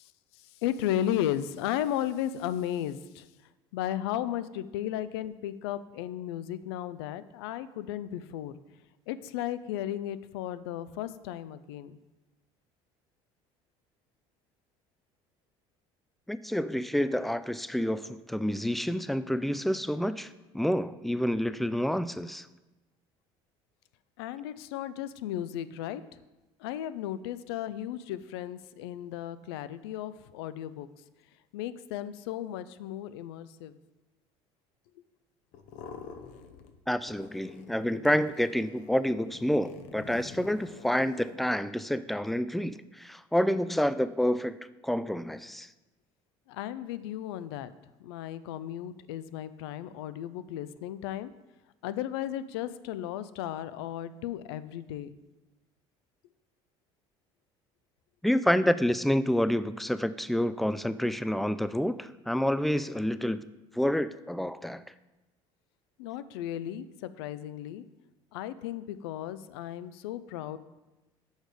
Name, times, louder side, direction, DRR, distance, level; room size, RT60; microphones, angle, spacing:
voice 1, 0.0-3.3 3.7-8.5 9.1-12.0 24.2-26.0 26.6-30.9 31.5-33.8 46.5-47.7 48.0-51.3 51.8-55.1 66.0-67.8 68.3-70.6, left 11 dB, 90° left, 14 dB, 0.4 m, -35 dB
voice 2, 16.3-22.5 36.9-44.6 44.8-45.7 58.2-63.5 63.7-64.8, equal, ahead, 14 dB, 0.3 m, -28 dB
sound 1, 35.5-36.8 37.0-41.4, left 6 dB, 70° left, 0.8 m, -48 dB
6.4 x 5.1 x 4.8 m, 1.1 s
supercardioid pair, 80°, 13 cm